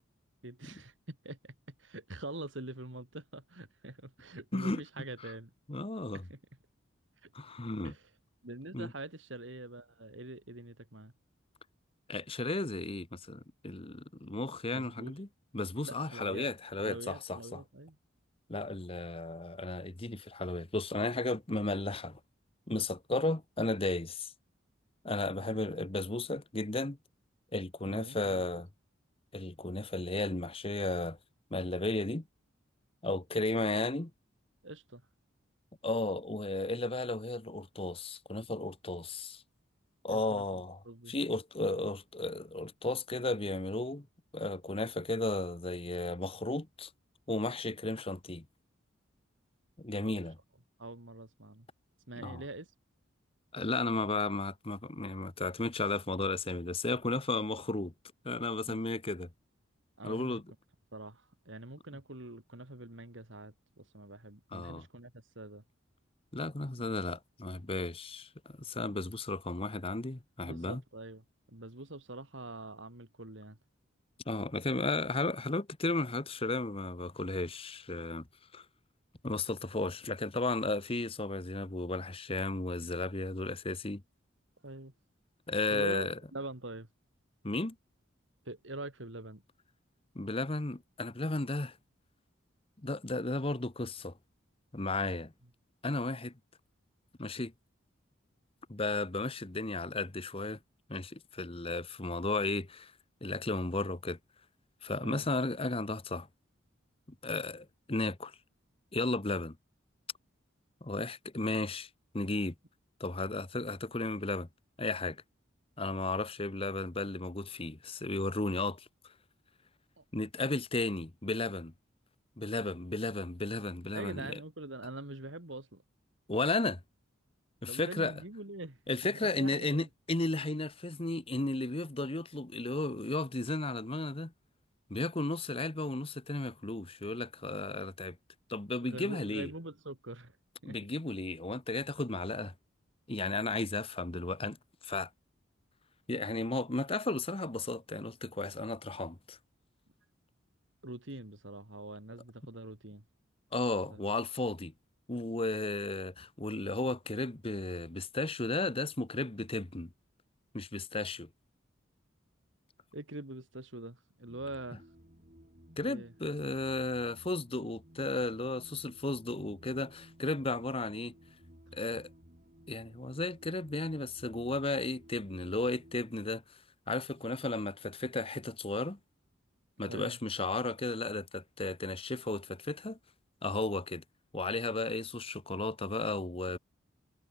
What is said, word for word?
خلص اللي في المنطقة. ومفيش حاجة تاني. اه. بالنسبة للحلويات الشرقية بقى، ايه ايه دنيتك معاها؟ آه، شرايع زي ايه مثلا؟ المخ يعني والحاجات بسبوس. دي. بسبوس، لا، اه حلويات الحلويات حلويات، صح حلويات صح حلويات، صح. ايوه. لا ال- انا اديني في الحلويات. بص انا اي حاجه مملحه مسكره انا دايس. انا بحب البسبوسه جدا. الكنافه. وانا برضه. الكنافه اللي هي المحشيه مهلبيه دي، او كريمه يعني. قشطة. اه، والا بقى لو هي القرطاس، كنافه القرطاس. ايه الكنافة اه، بالصوص دي؟ في قرط- قرط- قرطاس كده بيعملوه. آه، كنافه كده زي مخروط ومحشي كريم شانتيه. جميله. أول مرة أسمع عنها. اسمها ايه؟ اه، ليها اسم؟ لا انا ما ب... ما ما, ما ما تعتمدش عليها في موضوع الاسامي ده، بس هي كنافه مخروط انا بسميها كده. انا أنا بحب بقول. الكنافة بصراحة، يعني ممكن آكل كنافة بالمانجا ساعات، بس ما بحب ما بحبش اه، كنافة السادة. لا كنافه ساده لا ما بحبهاش. بس انا البسبوسه رقم واحد عندي احبها. بالظبط، أيوة. البسبوسة بصراحة عم الكل يعني. اه، لكن آه، حلو- حلويات كتير من الحلويات الشرقية ما باكلهاش. آه، ما بستلطفهاش. لكن طبعا آه، في صابع زينب وبلح الشام والزلابية دول اساسي. أيوة. طب وإيه رأيك آه. في بلبن طيب؟ مين؟ في... إيه رأيك في بلبن؟ بلبن. انا بلبن ده ده ده, ده برضو قصة معايا. انا واحد ماشي، ب- بمشي الدنيا على قد شوية ماشي في ال- في موضوع ايه، الاكل من بره وكده. اه. فمثلا أرجع- اجي عند واحد صاحبي، آه ناكل، يلا بلبن. هو احك ماشي نجيب. طب هت- هت- هتاكل ايه من بلبن؟ اي حاجة. انا ما اعرفش ايه بلبن بقى اللي موجود فيه، بس بيوروني اطلب. نتقابل تاني بلبن، بلبن بلبن بلبن ايه يا بلبن جدعان، إيه؟ ايه كل ده؟ انا مش بحبه اصلا. ولا انا. طب امال الفكرة بتجيبه ليه؟ الفكرة هات لي ان ان حاجه. ان اللي هينرفزني ان اللي بيفضل يطلب، اللي هو يقعد يزن على دماغنا ده، بياكل نص العلبة والنص التاني ما ياكلوش، يقول لك آه، انا تعبت. طب بتجيبها غيبو... ليه؟ غيبوبة سكر. بتجيبه ليه؟ هو انت جاي تاخد معلقة؟ يعني انا عايز افهم دلوقتي. ف يعني ما ما اتقفل بصراحة ببساطة، يعني قلت كويس انا اترحمت. روتين بصراحة، هو الناس بتاخدها روتين. اه، ف- وعلى الفاضي. و... واللي هو الكريب بيستاشيو ده ده اسمه كريب تبن، مش بيستاشيو. ايه كريب بيستاشيو ده اللي هو كريب ايه؟ آه، فستق وبتاع، اللي هو صوص الفستق وكده. كريب عبارة عن ايه؟ آه، يعني هو زي الكريب يعني، بس جواه بقى ايه تبن. اللي هو ايه التبن ده؟ عارف الكنافة لما تفتفتها حتت صغيرة، ما ايوه. تبقاش مشعرة كده، لا ده انت ت- تنشفها وتفتفتها. اهو كده. وعليها بقى ايه صوص شوكولاتة بقى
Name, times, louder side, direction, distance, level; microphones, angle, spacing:
voice 1, 0.4-5.5 6.1-6.4 7.2-7.3 7.8-8.1 8.4-11.1 14.7-15.1 15.8-16.5 16.8-18.0 25.4-25.6 27.9-28.6 33.7-33.8 34.6-35.0 40.1-40.6 40.8-41.1 49.9-50.2 50.8-51.7 52.1-52.7 58.6-58.8 60.0-60.4 60.9-65.6 70.4-73.6 84.6-84.9 85.7-86.9 88.4-89.4 105.0-105.3 120.0-120.1 123.9-125.8 127.7-128.8 129.2-129.9 138.8-140.4 140.6-140.8 150.8-153.0 153.9-154.0 162.9-164.8 165.9-166.1 179.9-180.2, right 2 dB, 70° right, 3.2 m, -44 dB
voice 2, 5.7-6.2 7.3-7.9 8.7-8.9 12.1-15.3 15.5-17.6 18.5-22.2 22.7-24.3 25.0-27.0 27.5-28.7 29.3-31.2 31.5-32.2 33.0-34.1 35.8-39.4 40.0-40.8 41.1-44.1 44.3-46.9 47.3-48.4 49.8-50.4 52.2-52.4 53.5-57.9 58.2-59.3 60.0-60.4 64.5-64.9 66.3-70.8 74.3-78.3 78.5-78.6 79.2-84.0 85.5-86.1 87.4-87.7 90.1-91.8 92.8-94.1 94.7-95.3 95.8-96.3 97.2-97.5 98.7-100.6 100.9-102.9 103.2-104.2 104.8-106.3 107.2-108.3 108.9-109.6 110.8-111.9 112.1-112.5 113.0-114.5 114.8-115.2 115.8-118.9 120.1-121.7 122.4-124.4 126.3-126.8 127.6-128.1 128.9-134.3 134.9-138.2 138.5-139.5 140.6-142.5 143.1-144.6 144.8-145.1 146.1-149.4 153.5-154.7 155.1-159.9 160.5-161.3 165.8-171.1 171.7-172.1 172.7-176.4 176.9-179.0 179.8-183.0 183.4-184.0 184.3-186.6, left 2 dB, 30° left, 1.1 m, -34 dB
sound 1, 164.3-176.1, equal, 40° right, 5.4 m, -58 dB
head